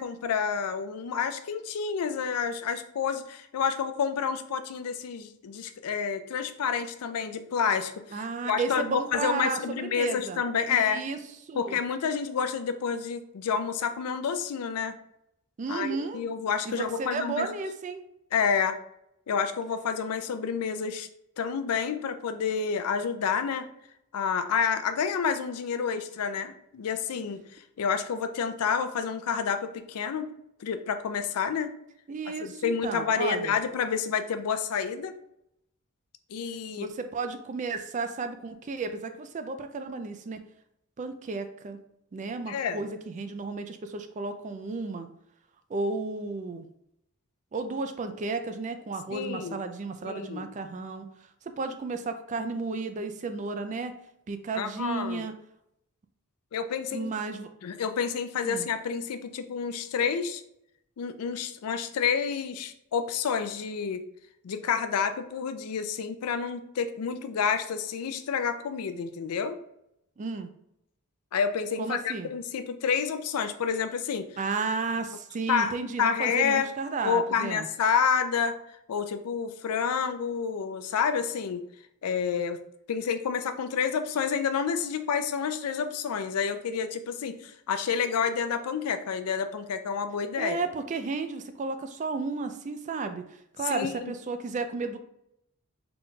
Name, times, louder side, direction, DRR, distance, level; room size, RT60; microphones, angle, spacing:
voice 1, 0.0-11.0 11.6-14.9 15.7-17.5 18.3-18.8 19.3-21.1 21.4-23.7 24.1-30.3 30.6-31.7 32.4-35.1 36.3-36.9 42.5-42.8 49.1-49.6 50.0-50.5 54.6-55.2 56.5-57.1 57.6-60.4 61.0-64.0 64.4-69.6 71.3-74.3 75.5-76.7 77.0-78.5 78.9-81.6 82.0-82.6 82.9-90.6 93.7-94.1, left 6 dB, 80° left, 10 dB, 0.4 m, -29 dB
voice 2, 8.1-10.4 10.7-11.2 11.5-11.8 15.6-16.2 16.7-18.0 32.1-33.6 36.8-40.4 41.0-41.8 42.1-45.1 45.7-46.7 47.5-51.1 51.4-53.9 54.3-55.3 56.9-57.5 58.4-58.7 70.2-70.5 71.8-72.3 74.4-77.7 90.4-93.2 93.6-95.0, right 4 dB, 35° right, 8 dB, 0.3 m, -33 dB
3.9 x 3.7 x 2.3 m, 0.76 s
head